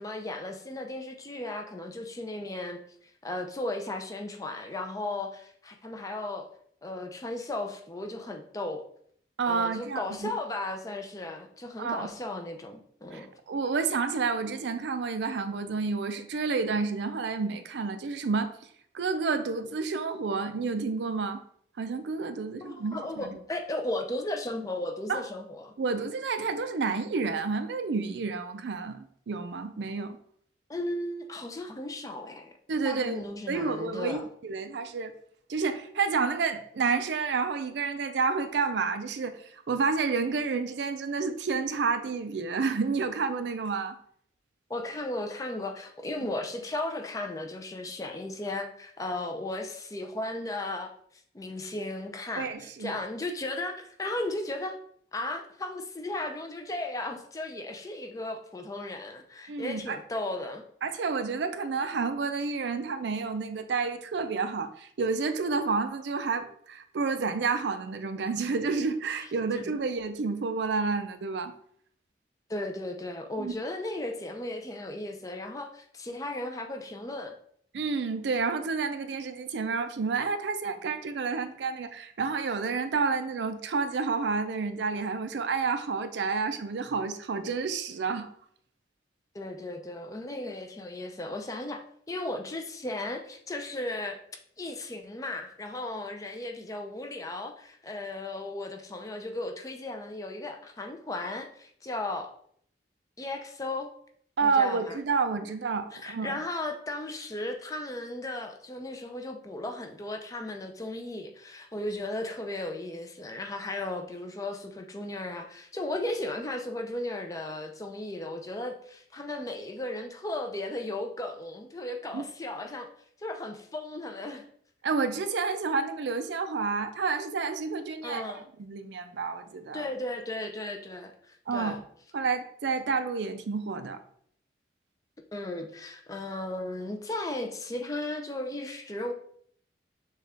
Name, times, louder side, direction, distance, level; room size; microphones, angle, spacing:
voice 1, 0.0-6.5 6.8-8.8 9.5-13.3 22.6-25.7 30.7-32.5 32.8-34.3 44.7-50.9 51.3-54.8 55.1-60.6 69.5-69.7 72.5-77.4 89.3-91.8 92.1-94.2 94.6-102.3 103.2-103.9 104.4-105.0 105.9-122.9 123.2-124.4 128.0-128.4 129.7-131.8 135.3-139.1, left 2 dB, 20° left, 0.4 m, -35 dB
voice 2, 9.4-10.3 11.8-12.1 13.1-18.6 18.9-21.4 21.8-23.4 25.1-25.2 25.8-30.2 32.7-35.1 35.5-44.0 52.4-53.0 59.5-60.0 60.8-71.5 73.4-73.5 77.7-88.3 104.4-106.4 122.1-122.2 124.8-128.2 128.6-129.8 131.5-131.8 132.1-134.0, right 4 dB, 75° right, 0.4 m, -30 dB
6.4 x 2.3 x 3.4 m
head